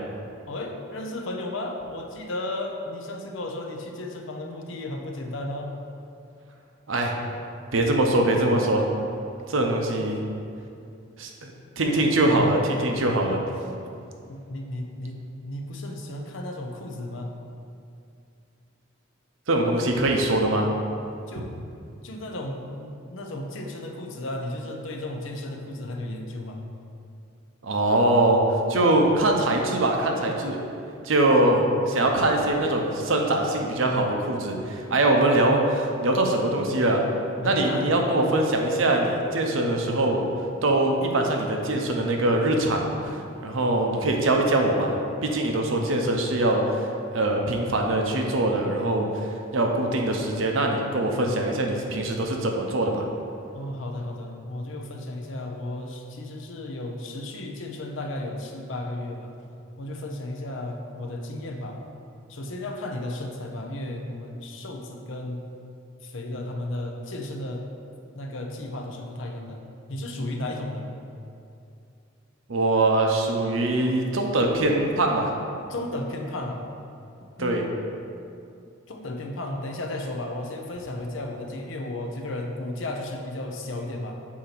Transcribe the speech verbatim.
哦，诶，认识朋友吗？我记得你上次跟我说你去健身房的目的也很不简单哦。哎，别这么说，别这么说，这种东西听听就好了，听听就好了。你你你你不是很喜欢看那种裤子吗？这种东西可以说的吗？就就那种那种健身的裤子啊，你就是对这种健身的裤子很有研究吗？哦，就看材质吧，看材质，就想要看一些那种伸展性比较好的裤子。哎呀，我们聊聊到什么东西了？那你你要跟我分享一下你健身的时候都一般上你的健身的那个日常，然后你可以教一教我吗？毕竟你都说健身是要呃频繁的去做的，然后要固定的时间，那你跟我分享一下你平时都是怎么做的吧？哦，好的好的，我就分享一下，我是其实是有持续健身大概有七八个月吧，我就分享一下我的经验吧。首先要看你的身材吧，因为我们瘦子跟肥的他们的健身的那个计划都是不太一样的。你是属于哪一种人？我属于中等偏胖吧。中等偏胖。嗯，对。中等偏胖，等一下再说吧。我先分享一下我的经验，我这个人骨架就是比较小一点吧。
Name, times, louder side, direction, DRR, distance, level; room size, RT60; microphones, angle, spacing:
voice 1, 0.5-5.7 14.3-15.2 15.5-17.3 21.3-21.5 22.0-26.6 37.4-38.0 53.5-59.3 59.8-61.8 62.3-65.5 66.0-67.7 68.1-70.9 75.7-76.7 77.4-77.8 78.9-84.2, left 1 dB, 70° left, 2 dB, 0.8 m, -34 dB
voice 2, 7.7-8.9 9.5-10.2 11.2-13.4 19.5-20.7 27.6-28.4 28.7-30.6 31.0-37.0 37.4-40.2 40.6-46.8 47.1-49.1 49.5-53.1 72.5-75.3 77.4-77.6, right 1 dB, 80° right, 2 dB, 0.8 m, -23 dB
8.5 x 2.9 x 5.9 m, 2.5 s
head